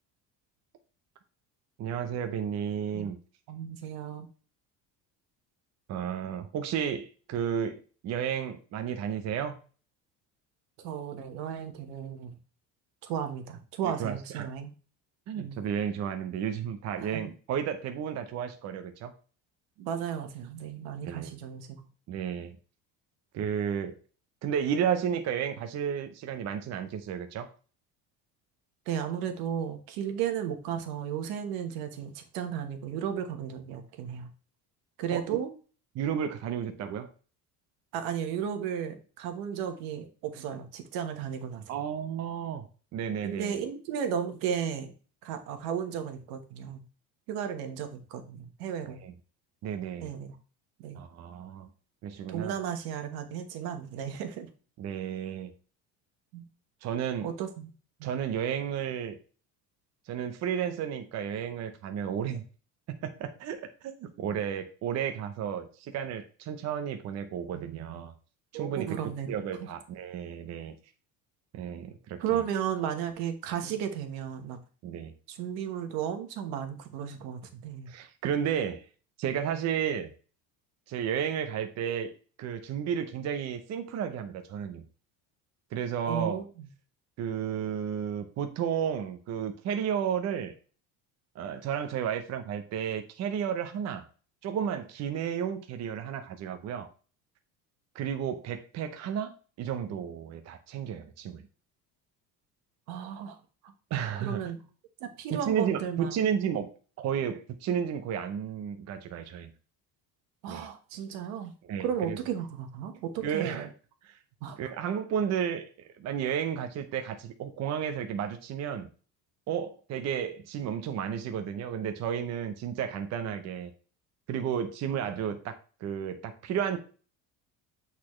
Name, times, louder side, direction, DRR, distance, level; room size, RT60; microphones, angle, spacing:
voice 1, 1.8-3.2 5.9-9.6 13.8-14.5 15.3-19.1 21.0-21.4 22.1-22.6 23.3-24.0 24.4-27.5 35.1-35.4 35.9-37.1 41.7-42.6 42.9-43.6 49.0-49.1 49.6-50.1 50.9-51.7 52.0-52.5 54.8-55.5 56.8-57.3 58.0-59.2 60.1-62.4 62.9-68.1 68.5-69.0 69.3-70.7 71.5-72.4 74.8-75.1 77.9-78.9 79.2-80.1 80.9-82.1 82.4-84.8 85.7-86.4 87.2-90.5 91.3-94.0 94.4-96.9 97.9-99.3 99.6-101.4 103.9-104.4 105.3-106.7 107.0-109.5 110.5-110.7 111.7-112.2 113.2-113.7 114.1-114.2 114.6-115.7 116.0-118.9 119.5-123.7 124.3-125.6 125.8-126.8, right 8 dB, 45° right, 7 dB, 0.8 m, -32 dB
voice 2, 3.5-4.3 10.8-12.4 13.0-14.7 15.3-15.6 16.9-17.2 19.8-21.9 28.9-34.3 35.0-35.5 37.9-41.6 43.2-44.9 45.2-46.8 47.3-49.0 50.0-50.4 50.8-51.0 52.3-54.5 56.3-56.4 57.2-57.7 58.0-58.1 67.5-68.1 68.5-69.7 72.2-74.6 75.3-77.9 86.0-86.7 102.9-103.4 103.6-103.7 104.2-104.6 105.0-106.2 110.4-113.7 114.4-114.6 124.9-125.1, right 8 dB, 85° right, 7 dB, 1.3 m, -34 dB
8.4 x 4.1 x 3.2 m, 0.37 s
cardioid pair, 155°, 36 cm